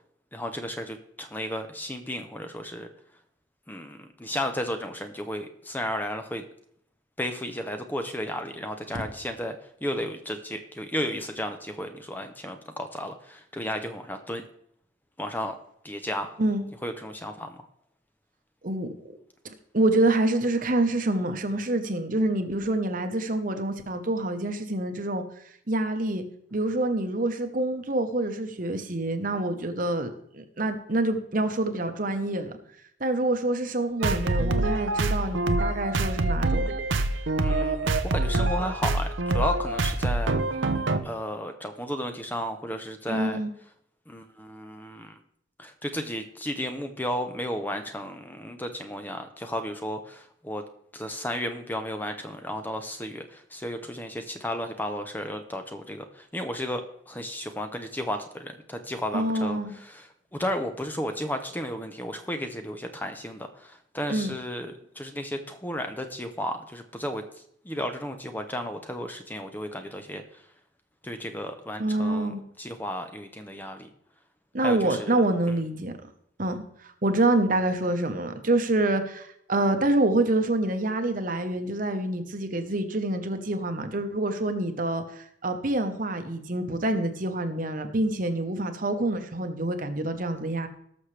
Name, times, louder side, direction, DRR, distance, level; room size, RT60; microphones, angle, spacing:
voice 1, 0.3-2.9 3.7-6.4 7.2-14.4 15.2-15.5 15.8-16.4 16.8-17.6 37.4-40.3 41.0-43.4 44.1-45.1 45.6-50.6 50.9-67.2 67.6-70.4 71.0-72.3 72.6-73.9 74.6-75.2 75.5-75.6, equal, 10° left, 6 dB, 0.7 m, -33 dB
voice 2, 19.7-25.2 25.7-26.2 26.5-32.6 33.0-36.7 43.1-43.5 59.1-59.7 64.1-64.3 71.8-72.4 74.5-76.0 76.4-90.7, right 2 dB, 45° right, 7 dB, 1.0 m, -26 dB
sound 1, 34.0-41.0, right 2 dB, 80° right, 0.7 m, -25 dB
19.0 x 6.4 x 3.3 m, 0.69 s
head